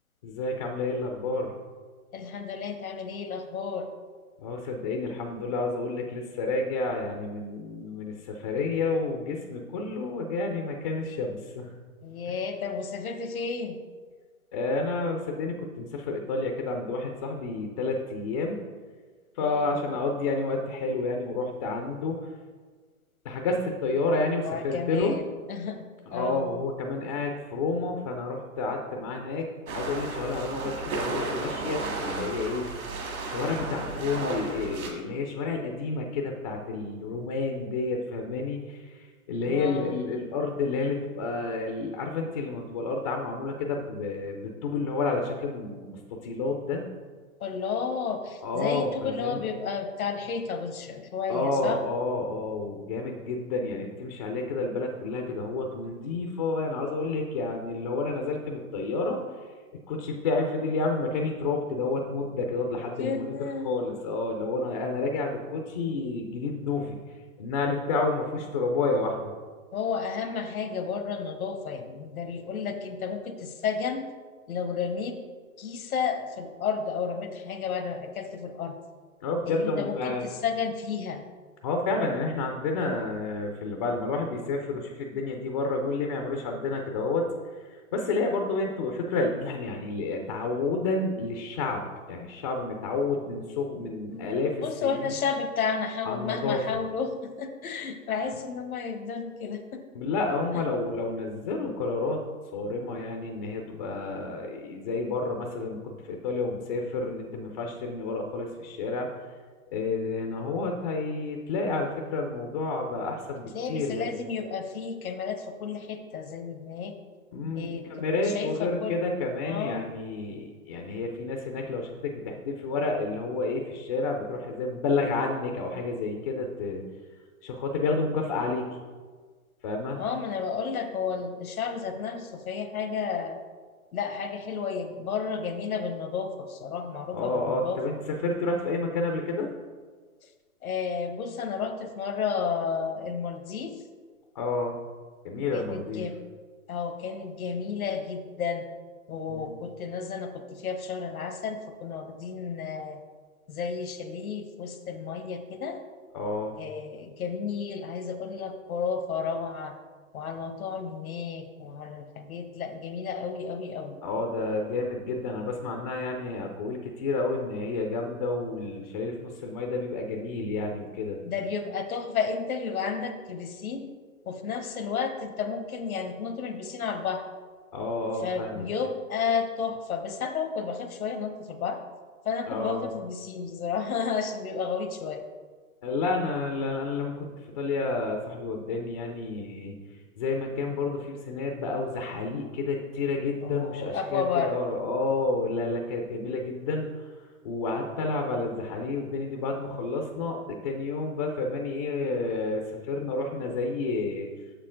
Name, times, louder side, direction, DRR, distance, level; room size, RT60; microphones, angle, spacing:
voice 1, 0.2-1.5 4.4-11.7 14.5-18.6 19.3-22.2 23.2-25.2 26.1-29.5 29.7-32.7 33.2-44.4 44.6-46.9 48.4-49.4 51.3-59.4 59.9-67.0 67.4-69.3 79.2-80.3 81.6-87.2 87.6-91.8 92.1-95.2 96.0-96.6 99.9-102.2 102.5-109.1 109.7-114.1 117.3-126.9 127.4-128.7 129.6-130.0 137.1-137.9 138.2-139.5 144.4-144.8 145.2-146.1 149.3-149.6 156.1-156.6 164.0-171.2 177.7-178.7 182.5-182.9 185.8-189.8 190.2-197.1 197.4-204.3, left 3 dB, 25° left, 3 dB, 0.4 m, -30 dB
voice 2, 2.1-3.9 12.0-13.8 19.4-19.7 24.4-25.2 25.5-25.8 26.1-26.4 39.5-40.0 47.4-51.8 62.9-64.0 69.7-74.0 74.5-75.2 75.6-78.8 79.4-81.2 94.1-94.3 94.6-99.8 113.5-116.9 117.5-119.0 119.5-119.9 130.0-133.4 133.9-137.8 140.6-143.8 145.5-146.2 146.7-148.6 149.1-153.0 153.5-155.8 156.6-159.7 160.1-164.0 171.3-173.9 174.3-177.2 178.2-181.8 182.2-185.2 193.4-194.5, left 6 dB, 75° left, 7 dB, 0.9 m, -32 dB
sound 1, 29.7-34.9, right 2 dB, 55° right, 1.9 m, -33 dB
6.8 x 6.7 x 3.7 m, 1.5 s
hypercardioid pair, 135°, 42 cm